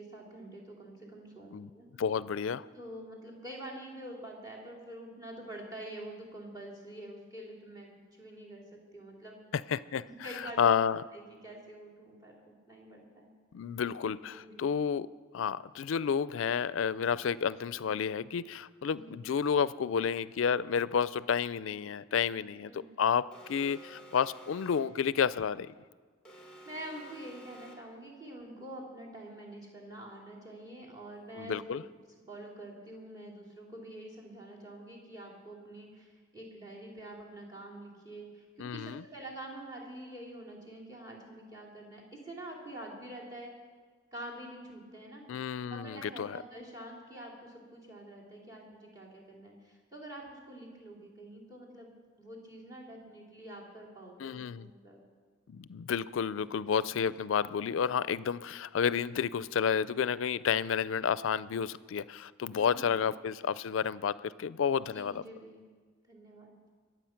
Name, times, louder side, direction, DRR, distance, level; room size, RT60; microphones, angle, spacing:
voice 1, 0.0-1.9 2.7-9.4 10.0-10.7 11.1-13.3 14.3-14.6 18.9-19.2 22.6-22.9 26.6-31.8 32.3-43.5 44.1-45.2 45.6-55.0 62.5-62.9 64.9-65.7 66.1-66.6, right 1 dB, 20° right, -2 dB, 2.8 m, -46 dB
voice 2, 2.0-2.6 9.7-10.0 10.4-11.0 13.5-15.1 15.3-25.7 31.4-31.8 38.6-39.0 45.3-46.4 54.2-54.7 55.5-65.2, left 7 dB, 80° left, 17 dB, 0.4 m, -31 dB
Alarm, 23.3-25.1 26.2-28.0, equal, 5° left, 1.3 m, -52 dB
22.5 x 8.0 x 5.8 m, 1.5 s
head